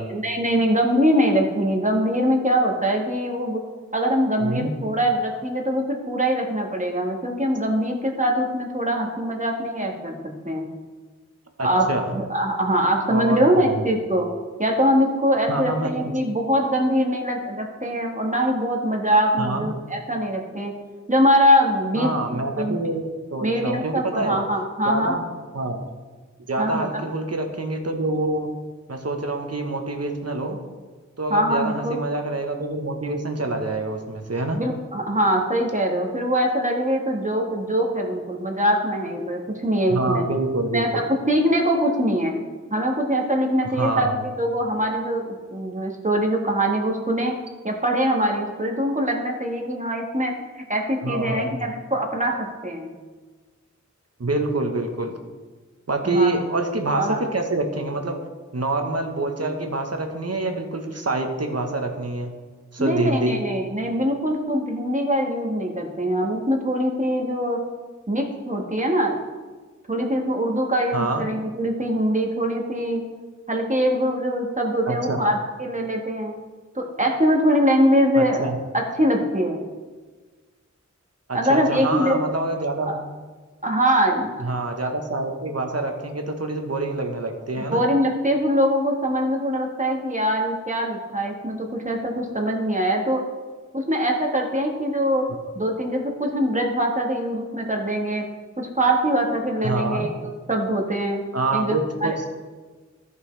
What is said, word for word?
नहीं नहीं नहीं, गंभीर नहीं रखेंगे। गंभीर में क्या होता है कि वो, अगर हम गंभीर थोड़ा रखेंगे तो वो फिर पूरा ही रखना पड़ेगा हमें, क्योंकि हम गंभीर के साथ उसमें थोड़ा हंसी मजाक नहीं ऐड कर सकते हैं। अच्छा। आप, हाँ आप समझ रहे हो ना इस चीज को। या तो हम इसको हाँ ऐसे हाँ रखते हैं हाँ कि बहुत गंभीर नहीं रख- रखते हैं और ना ही बहुत मजाक मजूक, हाँ ऐसा नहीं रखते हैं, जो हमारा बीच हाँ, मैं भी सोच रहा हूँ मीडियम सा। क्योंकि पता है, हाँ हाँ हाँ ज्यादा, हाँ हाँ, हाँ ज्यादा हल्की बता। फुल्की रखेंगे तो जो, मैं सोच रहा हूँ कि मोटिवेशनल हो, तो हाँ अगर हाँ ज्यादा हंसी बिल्कुल मजाक रहेगा तो मोटिवेशन चला जाएगा उसमें से, है ना। बिल्कुल, हाँ सही कह रहे हो। फिर वो ऐसा लगेगा ये तो जोक जोक है, बिल्कुल मजाक में है, ये कुछ नहीं है इसमें। हाँ बिल्कुल इसमें ऐसा बिल्कुल। कुछ सीखने को कुछ नहीं है। हमें कुछ ऐसा लिखना चाहिए ताकि जो हाँ लोग हमारी जो जो स्टोरी जो कहानी वो सुने या पढ़े हमारी स्टोरी, तो उनको लगना चाहिए कि हाँ इसमें ऐसी चीजें हैं कि हम हाँ इसको अपना सकते हैं। बिल्कुल बिल्कुल। बाकी, हाँ और इसकी भाषा फिर और कैसे रखेंगे, मतलब नॉर्मल बोलचाल की भाषा रखनी है या बिल्कुल फिर साहित्यिक भाषा रखनी है, शुद्ध नहीं नहीं हिंदी। नहीं नहीं नहीं, बिल्कुल शुद्ध हिंदी का यूज नहीं करते हैं हम। उसमें थोड़ी सी जो मिक्स होती है ना, थोड़ी सी इसमें उर्दू का यूज हाँ। करेंगे, थोड़ी सी हिंदी, थोड़ी सी हल्के एक दो जो शब्द होते हैं वो अच्छा फारसी के ले लेते हैं। तो ऐसे में थोड़ी लैंग्वेज अच्छा अच्छी लगती है। अच्छा। अगर हम अच्छा एक ही हाँ, जैसे, मतलब अगर ज्यादा, हाँ हाँ ज्यादा साहित्यिक भाषा रखेंगे तो थोड़ी सी बोरिंग लगने लगती है ना। बोरिंग लगते हैं, फिर लोगों को समझ में थोड़ा लगता है कि यार ये क्या लिखा है इसमें, तो कुछ ऐसा कुछ समझ नहीं आया। तो उसमें ऐसा करते हैं कि जो दो तीन जैसे कुछ हम ब्रज भाषा का यूज उसमें कर देंगे, कुछ फारसी भाषा के ले लेंगे, हाँ एक दो शब्द होते हैं हाँ, एक जो कुछ हमारे, कुछ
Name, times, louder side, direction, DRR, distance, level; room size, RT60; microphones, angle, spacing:
voice 1, 0.0-3.6 3.9-10.7 11.6-14.3 14.6-20.7 21.1-22.9 23.4-25.1 26.6-27.0 31.3-32.0 34.5-40.2 40.7-42.3 42.7-47.4 47.6-52.9 56.0-56.3 57.0-57.2 62.8-67.6 68.1-69.2 69.9-73.0 73.5-76.3 76.7-79.6 81.3-82.2 82.8-83.0 83.6-84.3 87.6-93.2 93.7-95.3 95.5-98.3 98.6-101.2 101.5-102.3, equal, 25° right, 1 dB, 1.5 m, -23 dB
voice 2, 4.4-4.7 11.6-12.1 13.1-13.7 15.5-16.1 19.4-19.7 22.0-23.0 23.3-24.4 24.8-25.2 25.5-25.8 26.5-28.5 28.9-30.6 31.2-34.6 39.9-41.0 43.7-44.2 51.0-51.6 54.2-55.2 55.9-58.2 58.5-62.3 62.7-63.4 70.9-71.3 74.8-75.2 78.1-78.6 81.3-83.0 84.4-87.8 99.6-100.1 101.3-102.3, right 2 dB, 55° right, 4 dB, 1.1 m, -26 dB
14.0 x 5.5 x 3.3 m, 1.4 s
wide cardioid pair, 55°, 30 cm